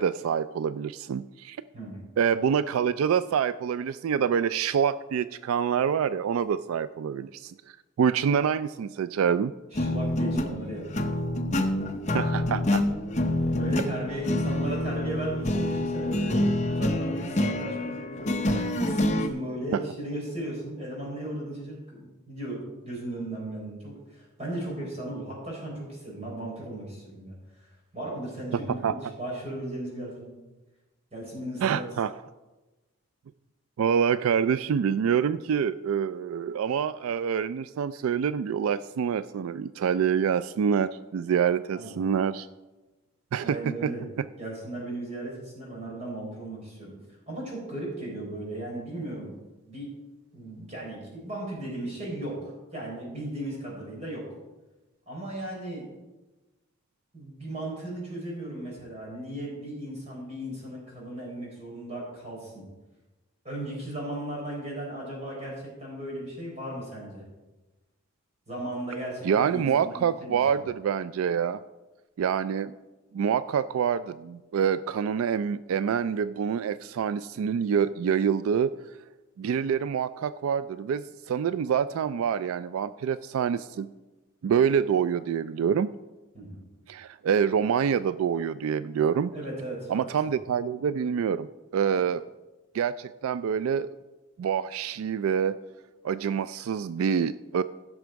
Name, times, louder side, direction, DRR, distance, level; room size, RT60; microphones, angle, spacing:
voice 1, 0.0-1.6 2.2-7.5 8.0-9.5 12.1-12.8 19.7-19.8 28.8-28.9 31.6-32.1 33.8-42.5 43.3-43.9 69.2-71.6 72.2-72.7 73.1-78.7 79.4-83.9 84.4-85.9 86.9-89.3 89.9-91.5 91.7-92.2 92.7-93.9 94.4-95.6 96.0-97.6, right 7 dB, 85° right, 15 dB, 0.3 m, -26 dB
sound 1, 9.7-19.3, left 1 dB, 35° left, 0.7 m, -27 dB
voice 2, 9.7-10.9 13.5-18.4 18.8-27.7 27.9-30.3 31.1-31.9 41.7-42.0 43.4-44.1 44.4-46.9 47.3-49.3 49.6-49.9 50.3-54.2 55.1-55.8 57.1-62.6 63.4-67.2 68.5-70.4 86.3-86.6 89.3-90.0, right 1 dB, 30° right, -3 dB, 4.3 m, -36 dB
16.0 x 6.2 x 4.6 m, 1.1 s
head